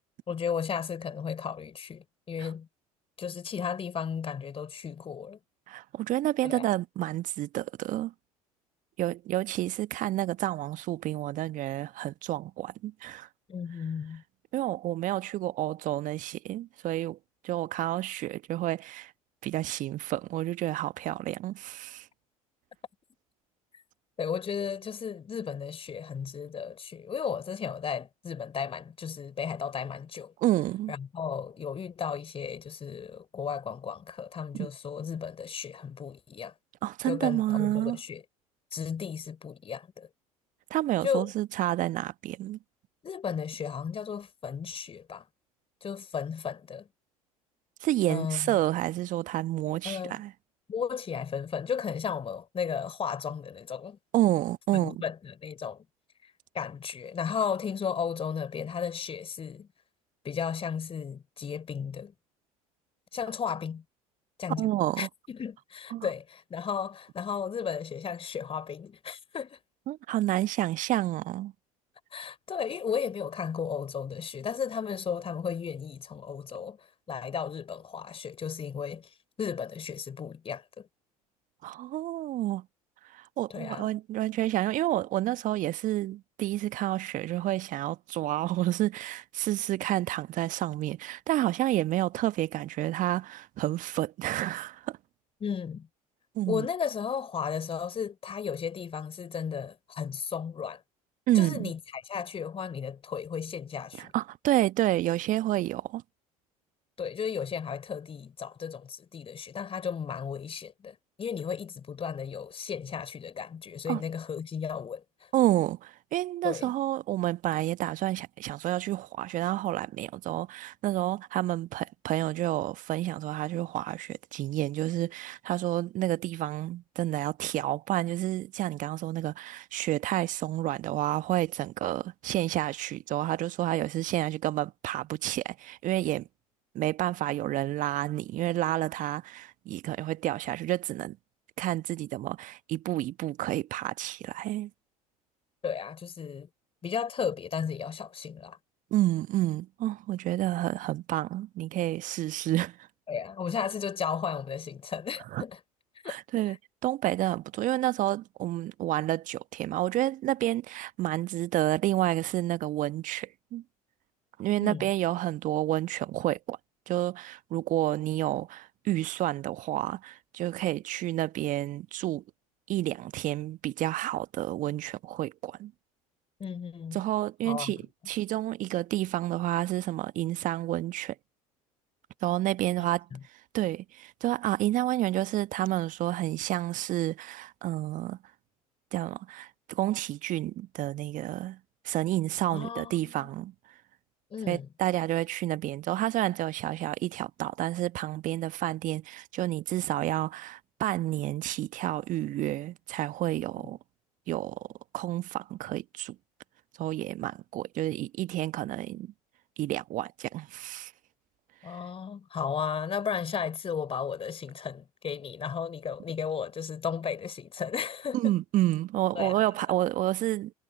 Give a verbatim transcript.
我觉得我下次可能会考虑去，因为就是其他地方感觉都去过了。我觉得那边真对啊，的蛮值得的，尤尤其是看那个藏王树冰，我真的觉得很壮观。嗯哼，因为我我没有去过欧洲那些，所以就我看到雪就会比较兴奋，我就觉得好漂亮。对，我觉得就是日本的雪很值得去，因为我之前有在日本待蛮，就是北海道待蛮久，嗯，然后有遇到一些就是国外观光客，他们就说日本的雪很不一样，哦，就真的跟欧洲的吗？雪质地是不一样的。他们有说就是差在哪边？日本的雪好像叫做粉雪吧，就粉粉的，是颜嗯色还是说它摸起嗯，来？摸起来粉粉，就可能像我们那个化妆的那种嗯嗯，粉粉的那种感觉。然后听说欧洲那边它的雪是比较像是结冰的，像搓冰这样讲。哦，哦对，然后然后日本的雪像雪花冰。嗯，好难想象哦。对，因为我也没有看过欧洲的雪，但是他们说他们会愿意从欧洲来到日本滑雪，就是因为日本的雪是不一样的。哦，我对啊，完完全想象，因为我我那时候也是第一次看到雪，就会想要抓，或者是试试看躺在上面，但好像也没有特别感觉它很粉。嗯。我嗯那个时候滑的时候是，它有些地方是真的很松软，就是嗯，你踩下去的话，你的腿会陷下去。啊，对对，有些会有。对，就是有些人还会特地找这种质地的雪，但它就蛮危险的，因为你会一直不断的有陷下去的感觉，所以哦，那个核心要稳。嗯，因为那时对，候我们本来也打算想想说要去滑雪，但后来没有。之后那时候他们朋朋友就有分享说他去滑雪的经验，就是他说那个地方真的要调，不然就是像你刚刚说那个雪太松软的话，会整个陷下去。之后他就说他有一次陷下去根本爬不起来，因为也没办法有人拉你，因为拉了他也可能会掉下去，就只能看自己怎么一步一步可以爬起来。对啊，就是比较特别，但是也要小心啦。嗯嗯，哦，我觉得很很棒，你可以试试。对啊，我们下次就交换我们的行程。对，东北真的很不错，因为那时候我们玩了九天嘛，我觉得那边蛮值得的。另外一个是那个温泉，因为那嗯边有很多温泉会馆，就如果你有预算的话，就可以去那边住一两天比较好的温泉会馆。嗯嗯，之后，因为好啊，其其中一个地方的话是什么银山温泉。然后那边的话，对对啊，银山温泉就是他们说很像是，嗯、叫什么宫崎骏的那个神隐少女的地哦，方，所以嗯大家就会去那边。之后它虽然只有小小一条道，但是旁边的饭店就你至少要半年起跳预约才会有有空房可以住，之后也蛮贵，就是一一天可能一两万这样。哦，好啊，那不然下一次我把我的行程给你，然后你给你给我就是东北的行程。嗯嗯，我对啊，我我有排，我我是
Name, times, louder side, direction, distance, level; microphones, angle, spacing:
voice 1, 0.3-2.7 3.2-5.4 6.4-6.6 13.5-14.2 24.2-30.3 30.9-36.5 37.0-38.2 38.7-40.1 41.0-41.3 43.0-45.2 45.8-46.9 48.1-48.6 49.8-50.2 50.7-54.0 54.7-55.8 56.2-59.7 60.2-62.1 63.1-63.8 64.4-69.6 72.1-76.8 77.1-79.1 79.4-80.9 83.5-83.9 95.4-95.9 96.5-100.8 101.3-104.1 107.0-115.3 116.4-116.7 145.6-146.5 146.8-148.6 153.1-155.6 156.0-156.1 164.6-164.9 176.4-177.0 177.4-177.7 183.1-183.2 192.5-193.3 194.3-194.7 211.6-218.4 219.1-219.4, left 7 dB, 30° left, 4.7 m, -34 dB
voice 2, 5.7-8.1 9.0-13.3 14.5-17.2 17.4-19.1 19.4-22.1 30.4-30.9 34.5-34.7 36.8-38.0 40.7-42.6 47.8-50.3 54.1-55.0 64.6-65.1 65.9-66.1 69.9-71.5 81.6-82.7 83.0-95.0 96.3-96.7 101.3-101.7 104.0-106.0 113.9-114.0 115.3-136.3 136.7-141.2 141.6-144.7 148.9-152.9 155.3-155.4 156.0-156.6 156.8-163.6 164.4-166.6 166.9-172.2 172.7-175.7 176.9-181.1 182.2-183.1 183.5-188.2 188.9-191.6 191.8-193.5 194.5-203.8 204.3-204.7 204.9-206.1 206.8-209.1 209.6-210.9 218.1-220.5, right 15 dB, 45° right, 1.3 m, -30 dB
figure-of-eight pair, 65°, 19 cm